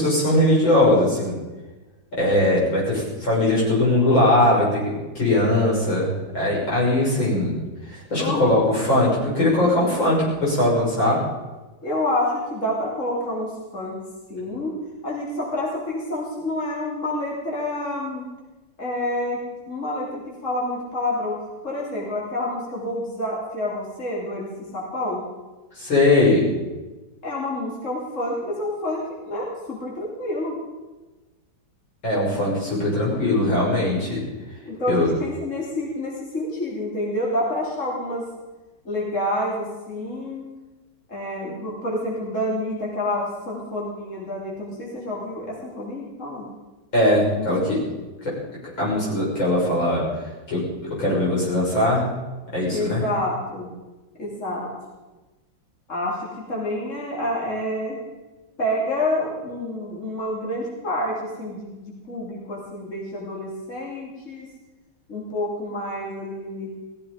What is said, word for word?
são religiosas, assim. É, vai ter família de todo mundo lá, vai ter criança. Aí, aí, assim, acho que eu coloco funk, porque eu queria colocar um funk pro pessoal dançar. Eu acho que dá para colocar uns funk, sim. A gente só presta atenção se não é uma letra, é, uma letra que fala muito palavrão. Por exemplo, aquela música Vou Desafiar Você, do M C Sapão, Sei. é uma música, é um funk, mas é um funk, né, super tranquilo. É um funk super tranquilo, realmente. Então a gente Eu, pensa nesse, nesse sentido, entendeu? Dá para achar algumas legais, assim. É, por exemplo, da Anitta, aquela sanfoninha da Anitta, não sei se você já ouviu. É sanfoninha que fala? É, aquela que, que- a música que ela fala que eu, eu quero ver você dançar, é isso, né? Exato, exato. Acho que também é, é- pega um- uma grande parte assim, de, de público, assim, desde adolescentes, um pouco mais ali,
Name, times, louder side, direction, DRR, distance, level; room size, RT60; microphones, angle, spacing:
voice 1, 0.0-1.3 2.1-7.5 7.9-11.2 25.8-26.5 32.0-34.2 34.9-35.1 46.9-47.8 48.2-48.4 48.8-50.0 50.5-50.6 51.0-52.0 52.5-53.0, left 1 dB, 85° left, -6 dB, 7.2 m, -20 dB
voice 2, 8.1-8.6 11.8-14.0 14.3-14.7 15.0-18.3 18.8-19.4 19.7-21.4 21.6-25.2 27.2-30.6 34.7-38.3 38.9-40.5 41.1-46.5 47.4-47.8 52.7-53.7 54.2-54.7 55.9-58.0 58.6-64.5 65.1-66.7, left 1 dB, 40° left, -4 dB, 3.6 m, -28 dB
18.5 x 15.0 x 5.2 m, 1.2 s
omnidirectional pair, 2.0 m